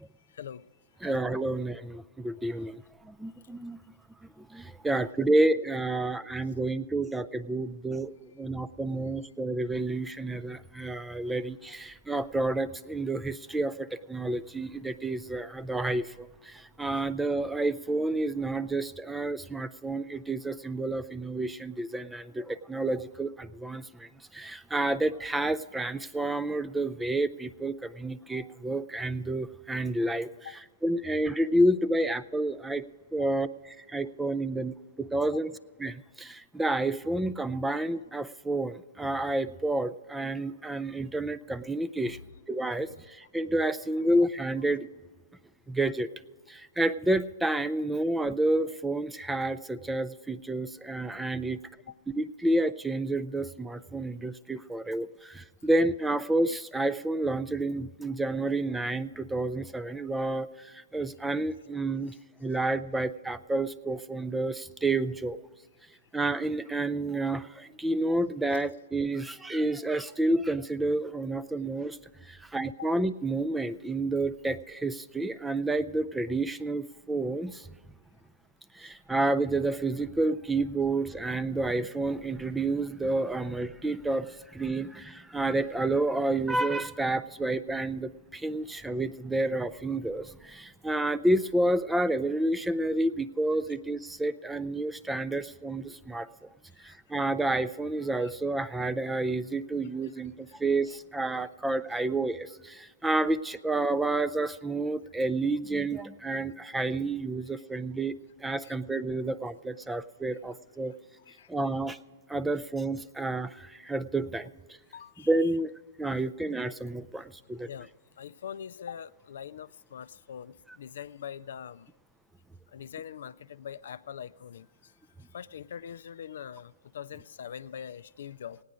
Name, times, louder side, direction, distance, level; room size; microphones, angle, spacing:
voice 1, 0.3-0.7 1.0-1.1 4.9-5.0 11.7-11.8 30.4-30.5 42.0-42.2 72.8-72.9 95.3-95.4 96.8-97.0 101.9-102.0 108.6-108.7 111.3-111.5 114.9-115.5 117.6-117.9 118.2-121.9 122.7-124.9 125.3-128.6, left 8 dB, 65° left, 0.4 m, -43 dB
voice 2, 1.0-2.8 3.2-3.8 4.5-8.1 8.4-16.0 16.8-23.8 24.3-32.9 33.1-33.5 33.9-35.5 35.8-42.2 42.5-42.9 43.3-44.9 45.7-46.1 46.8-51.6 52.2-55.1 55.4-60.5 60.9-62.1 62.4-65.4 66.1-67.4 67.8-71.9 72.5-77.5 78.8-84.3 84.5-88.1 88.4-90.2 90.8-96.3 97.1-102.5 103.0-108.1 108.4-110.9 111.5-112.0 112.3-113.5 113.9-114.5 115.3-115.7 116.0-117.2 117.5-117.7, right 2 dB, 5° right, 0.3 m, -29 dB
17.0 x 9.4 x 5.0 m
hypercardioid pair, 135°, 0 cm